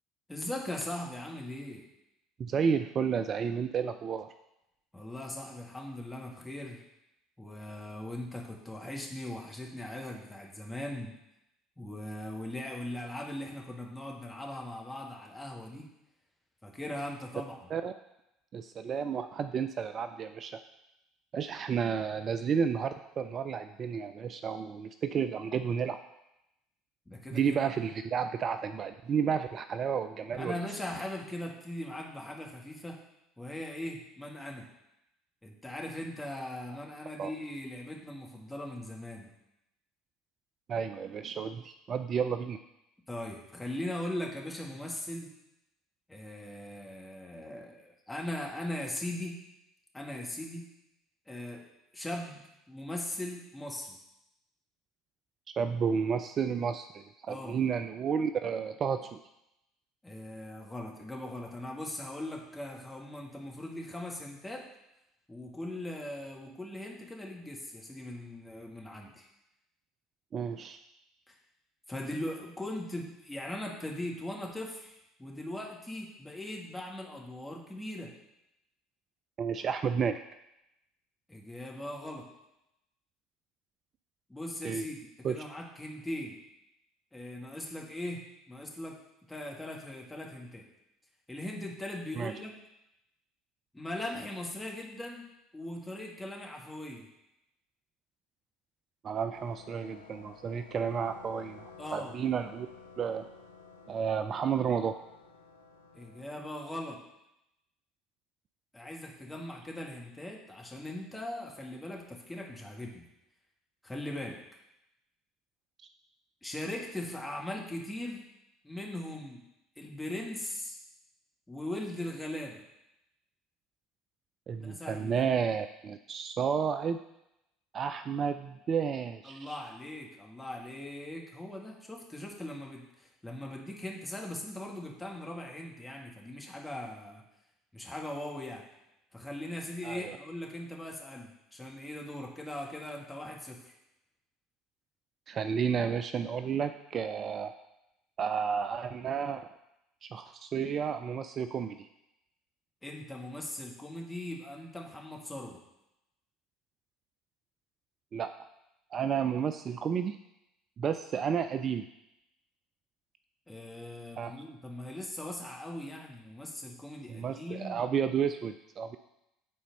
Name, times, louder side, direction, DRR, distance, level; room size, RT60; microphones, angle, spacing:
voice 1, 0.3-1.9 4.9-6.8 7.4-11.1 11.8-15.8 16.6-17.7 27.1-27.6 30.3-33.0 33.4-34.7 35.4-39.3 43.1-45.3 46.1-49.4 49.9-50.6 51.3-51.6 51.9-54.0 57.3-57.6 60.0-64.6 65.3-69.3 71.3-71.4 71.9-78.1 81.3-82.3 84.3-85.0 85.3-86.4 87.1-88.2 88.5-88.9 89.3-90.6 91.3-92.5 93.7-95.3 95.5-97.1 101.8-102.1 105.9-107.0 108.7-113.1 113.8-114.4 116.4-118.2 118.6-119.4 119.8-120.8 121.5-122.6 124.6-125.2 129.2-137.2 137.7-138.7 139.1-143.7 152.8-155.6 163.5-167.8, left 1 dB, 10° left, -1 dB, 1.9 m, -40 dB
voice 2, 2.4-4.3 17.7-17.9 18.5-20.6 21.3-26.0 27.3-30.6 37.2-37.3 40.7-42.6 55.6-59.2 70.3-70.8 79.4-80.2 84.6-84.8 85.2-85.4 92.2-92.3 99.0-102.7 103.0-103.3 103.9-105.0 124.5-127.0 127.7-129.6 139.8-140.2 145.3-147.5 148.2-149.5 150.0-151.9 158.1-158.3 158.9-160.2 160.8-161.9 164.2-164.3 167.1-169.0, right 7 dB, 40° right, 9 dB, 0.4 m, -31 dB
sound 1, 99.3-106.3, left 5 dB, 85° left, 0.6 m, -53 dB
8.5 x 4.2 x 5.4 m, 0.86 s
figure-of-eight pair, 65°, 0 cm